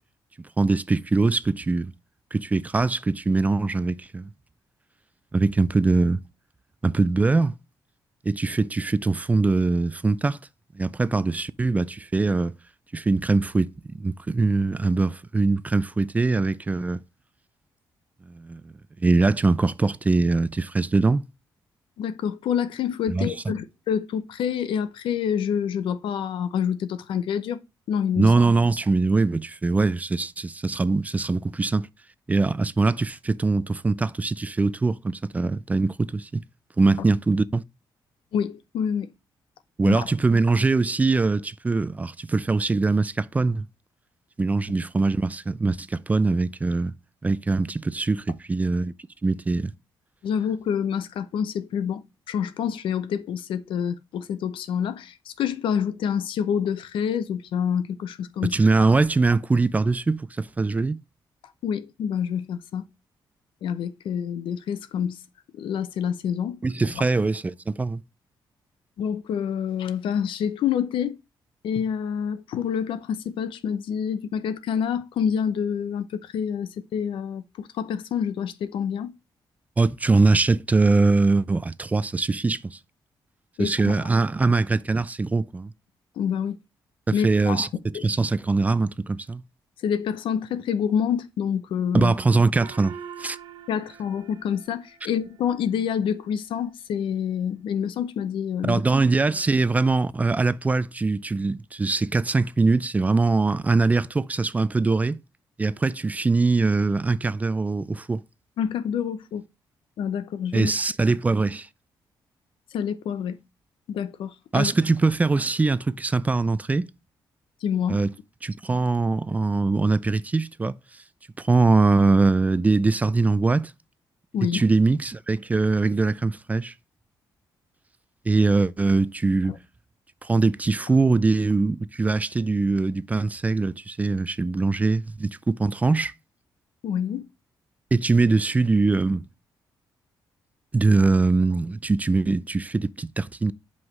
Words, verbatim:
Tu prends des spéculoos que tu, que tu écrases, que tu mélanges avec, euh, avec un peu de, un peu de beurre, et tu fais, tu fais ton fond de, fond de tarte. Et après, par-dessus, bah, tu fais, euh, tu fais une crème fouettée, une, une- un beurre, une crème fouettée avec, euh, et là, tu incorpores tes, euh, tes fraises dedans. D'accord. Pour la crème fouettée, je rajoute euh, tout prêt et après, je ne dois pas rajouter d'autres ingrédients. Non, il me Non, semble. non, non, tu mets, oui, bah, tu fais, ouais, c'est- c'est- ça sera, ça sera beaucoup plus simple. Et à, à ce moment-là, tu fais ton, ton fond de tarte aussi, tu fais autour, comme ça, tu as, une croûte aussi, pour maintenir tout dedans. Oui, oui, oui. Ou alors, tu peux mélanger aussi, euh, tu peux, alors, tu peux le faire aussi avec de la mascarpone. Tu mélanges du fromage masca- mascarpone avec, euh, avec un petit peu de sucre, et puis, euh, et puis tu mets tes. J'avoue que mascarpone, c'est plus bon. Je je pense que je vais opter pour cette, euh, pour cette option-là. Est-ce que je peux ajouter un sirop de fraise ou bien quelque chose Bah, comme tu ça? mets un, ouais, tu mets un coulis par-dessus pour que ça fasse joli. Oui, bah, je vais faire ça. Et avec euh, des fraises comme ça. Là, c'est la saison. Oui, c'est frais, oui, ça va être sympa, hein. Donc, euh, ben, j'ai tout noté. Et euh, pour le plat principal, tu m'as dit du magret de canard. Combien de, à peu près, euh, c'était euh, pour trois personnes, je dois acheter combien? Oh, tu en achètes euh, à trois, ça suffit, je pense. Et Parce que pour- un, un magret de canard, c'est gros, quoi. Ben oui. Ça Mais fait, euh, ça fait trois cent cinquante grammes, un truc comme ça. c'est des personnes très très gourmandes, donc Ah euh, bah, prends-en quatre, alors. quatre, on va faire comme ça. Et le temps idéal de cuisson, c'est, il me semble, que tu m'as dit euh, Alors, dans l'idéal, c'est vraiment euh, à la poêle, tu, tu, tu- c'est quatre cinq minutes, c'est vraiment un aller-retour, que ça soit un peu doré. Et après, tu le finis euh, un quart d'heure au, au four. un quart d'heure au four. Ah, d'accord, je vais Et mettre salé poivré. salé poivré. D'accord. Ah, Et ce que tu peux faire aussi, un truc sympa en entrée, dis-moi. euh, tu prends en, en apéritif, tu vois, tu prends euh, des, des sardines en boîte et Oui. tu les mixes avec, euh, avec de la crème fraîche. Et euh, euh, tu, tu prends des petits fours ou des, où tu vas acheter du, euh, du pain de seigle, tu sais, euh, chez le boulanger, et tu coupes en tranches Oui. et tu mets dessus du, euh, de, euh, tu, tu mets, tu fais des petites tartines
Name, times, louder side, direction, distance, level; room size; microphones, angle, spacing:
voice 1, 0.6-1.9 2.3-4.3 5.3-6.2 6.8-7.5 8.3-10.4 10.7-12.5 12.9-17.0 18.3-18.7 19.0-21.2 23.1-23.3 28.2-31.9 32.3-36.4 36.8-37.6 39.8-43.7 44.4-46.9 47.2-48.9 49.2-49.7 58.5-61.0 66.6-68.0 79.8-82.8 83.6-85.7 87.2-87.7 88.0-89.4 91.9-93.4 98.6-105.2 105.6-108.2 110.5-111.7 114.5-116.9 117.9-118.1 118.4-120.7 121.4-123.7 124.5-126.7 128.3-129.6 130.2-136.1 137.9-139.2 140.7-143.5, right 3 dB, 20° right, 0.3 m, -22 dB
voice 2, 22.0-27.6 27.9-28.3 38.3-39.1 39.8-40.1 50.2-58.6 61.6-62.9 63.6-65.2 65.5-66.6 66.9-67.0 69.0-71.2 71.6-79.1 83.6-84.1 86.2-86.6 87.1-87.7 87.9-88.0 89.8-92.1 93.7-98.8 108.6-109.4 110.0-110.7 112.7-113.4 113.9-114.7 117.6-118.0 124.3-124.6 129.5-129.6 136.8-137.2, left 8 dB, 90° left, 0.8 m, -27 dB
Gong, 92.6-95.5, right 8 dB, 90° right, 1.1 m, -43 dB
7.8 x 5.5 x 3.2 m
cardioid pair, 130°, 8 cm